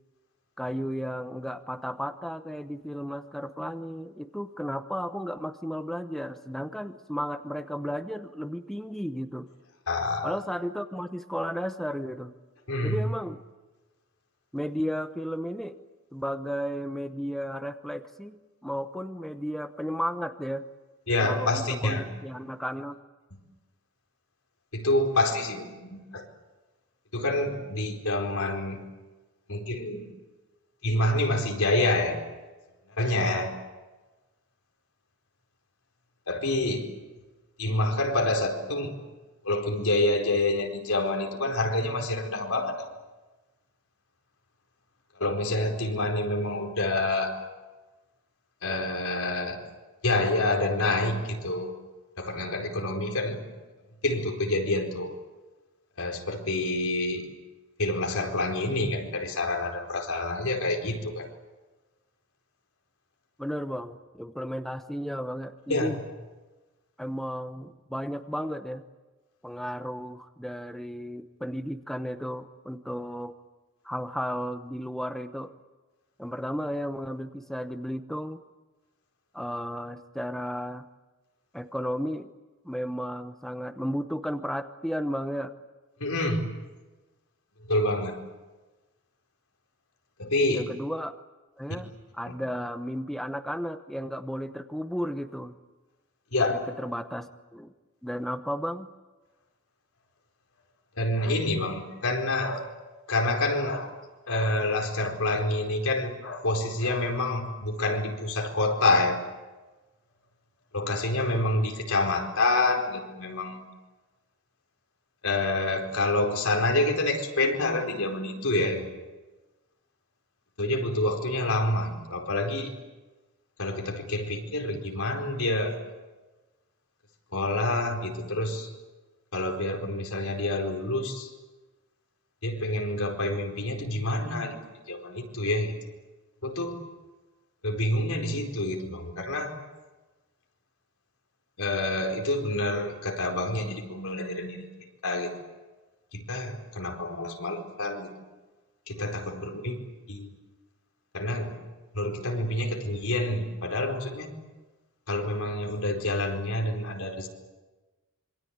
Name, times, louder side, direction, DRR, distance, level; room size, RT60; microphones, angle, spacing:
voice 1, 0.6-9.5 10.2-12.3 12.8-13.4 14.5-15.8 16.1-20.7 21.2-23.0 63.4-66.0 67.0-68.8 69.4-73.3 73.8-75.5 76.2-78.4 79.3-80.9 81.5-82.3 82.6-85.5 90.5-91.2 91.6-95.5 96.4-97.7 98.0-98.9, equal, ahead, 8 dB, 0.9 m, -34 dB
voice 2, 9.9-10.3 12.7-13.0 21.1-22.0 24.7-26.2 27.1-28.8 29.5-30.0 30.8-32.2 33.0-33.5 36.3-36.9 37.6-38.9 39.4-42.8 45.2-47.4 48.6-49.6 50.0-51.7 52.2-53.4 54.0-55.1 56.0-57.3 57.8-61.3 65.7-65.9 86.0-86.5 87.7-88.2 90.2-90.7 96.3-96.6 101.0-102.6 103.1-103.9 104.3-109.2 110.7-113.6 115.2-118.8 120.6-122.7 123.6-125.7 127.3-128.7 129.3-131.3 132.4-134.6 134.9-135.7 136.4-136.8 137.6-139.5 141.6-144.7 145.0-145.3 146.1-148.1 148.9-149.8 150.1-150.3 151.1-151.5 151.9-154.4 155.1-157.3, left 2 dB, 85° left, 2 dB, 4.6 m, -27 dB
26.5 x 24.5 x 8.8 m, 1.2 s
head